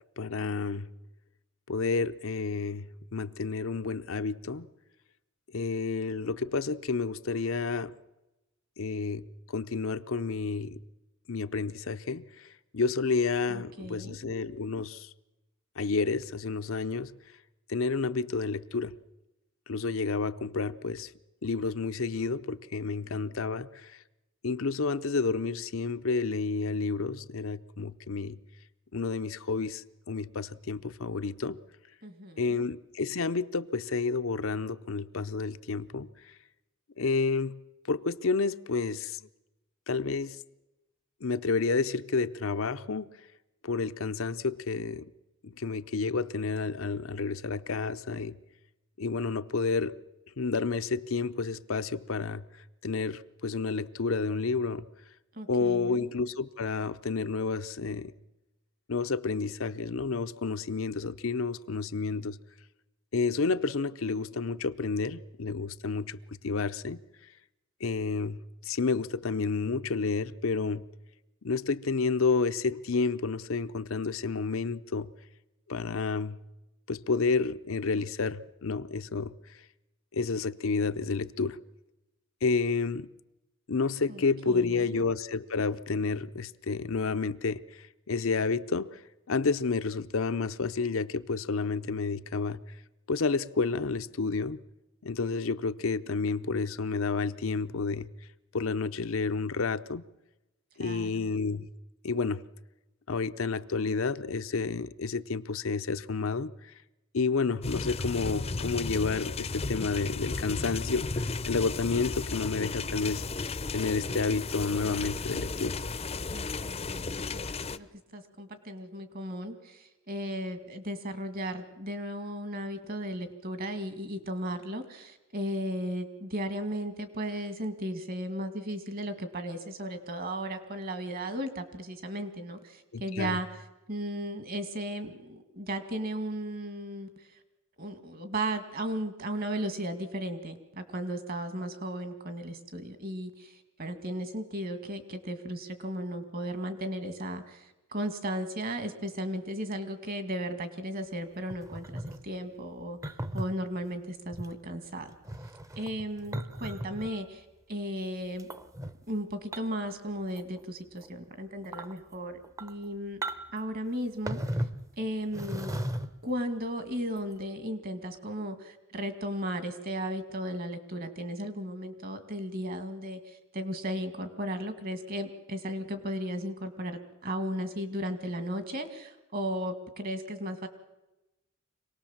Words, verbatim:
para poder, eh, mantener un buen hábito. Eh, lo que pasa que me gustaría, eh, continuar con mi mi aprendizaje. Yo solía, pues, Okey. hacer unos ayeres, hace unos años, tener un hábito de lectura. Incluso llegaba a comprar, pues, libros muy seguido porque me encantaba. Incluso antes de dormir siempre leía libros, era como que mi uno de mis hobbies o mi pasatiempo favorito. Ujú. Em, ese ámbito, pues, se ha ido borrando con el paso del tiempo, em, por cuestiones, pues, tal vez me atrevería a decir que de trabajo, por el cansancio que que me que llego a tener al al al regresar a casa y y bueno, no poder darme ese tiempo, ese espacio para tener, pues, una lectura de un libro, o Okey. incluso para obtener nuevas, eh, nuevos aprendizajes, ¿no? Nuevos conocimientos, adquirir nuevos conocimientos. Eh, soy una persona que le gusta mucho aprender, le gusta mucho cultivarse. Eh, sí me gusta también mucho leer, pero no estoy teniendo ese tiempo, no estoy encontrando ese momento para, pues, poder, eh, realizar, ¿no? Eso esas actividades de lectura. Em, no sé qué podría Okey. yo hacer para obtener, este, nuevamente ese hábito. Antes me resultaba más fácil, ya que, pues, solamente me dedicaba, pues, a la escuela, al estudio. Entonces, yo creo que también por eso me daba el tiempo de, por las noches, leer un rato. Claro. Y y bueno, ahorita en la actualidad ese ese tiempo se se ha esfumado. Y bueno, no sé cómo cómo llevar este tema de del cansancio, el agotamiento que no me deja tal vez tener este hábito nuevamente de lectura. Claro, sí, lo que estás compartiendo es muy común, eh, desarrollar de nuevo un hábito de lectura y y y tomarlo, eh, diariamente puede sentirse más difícil de lo que parece, sobre todo ahora con la vida adulta, precisamente, ¿no? Sí, Que claro. ya, mm, ese ya tiene un un va a un a una velocidad diferente a cuando estabas más joven con el estudio. Y, bueno, tiene sentido que que te frustre como no poder mantener esa constancia, especialmente si es algo que de verdad quieres hacer, pero no encuentras el tiempo o o normalmente estás muy cansado. Em, cuéntame, eh, un poquito más como de de tu situación para entenderla mejor. Y, mm, ahora mismo, em, ¿cuándo y dónde intentas como retomar este hábito de la lectura? ¿Tienes algún momento del día donde te gustaría incorporarlo? ¿Crees que es algo que podrías incorporar aún así durante la noche o crees que es más fa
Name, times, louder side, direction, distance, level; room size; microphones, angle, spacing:
voice 1, 0.2-0.9 1.7-4.7 5.5-7.9 8.8-9.2 9.5-10.8 11.3-12.2 12.7-15.1 15.8-17.1 17.7-18.9 19.7-21.1 21.4-24.0 24.4-28.4 28.9-31.6 32.4-36.1 37.0-37.6 37.9-39.2 39.9-40.4 41.2-43.1 43.6-45.1 45.4-48.4 49.0-50.0 50.4-52.4 52.8-54.8 55.5-58.1 58.9-62.4 63.1-66.2 66.4-67.0 67.8-70.8 71.4-75.1 75.7-76.4 76.9-79.3 80.1-81.6 82.4-83.1 83.7-87.6 88.1-89.0 89.3-92.6 93.1-94.6 95.0-98.1 98.5-100.0 100.8-101.7 102.0-102.4 103.1-106.5 107.1-113.2 113.7-115.8 132.9-133.4, left 4 dB, 70° left, 0.7 m, -30 dB
voice 2, 13.5-14.3 32.0-32.7 55.3-56.1 84.1-85.0 100.8-101.3 116.3-117.9 118.1-137.1 137.8-155.1 155.8-158.5 159.1-163.2 163.5-164.7 165.0-165.8 166.2-180.7, equal, 45° right, 2.2 m, -35 dB
FX Mill stone corn grain Arilje circular mouvement slow, 107.6-117.8, left 3 dB, 30° left, 0.7 m, -34 dB
sound 1, 151.5-152.2 153.0-153.5 154.3-154.5 155.1-157.2 158.4-158.9 159.5-159.9 160.2-160.6 161.0-161.1 161.6-161.9 162.4-162.8 163.2-163.6 164.3-164.9 165.3-166.3 167.2-167.3, right 1 dB, 15° right, 0.9 m, -36 dB
26.0 x 19.0 x 7.3 m
head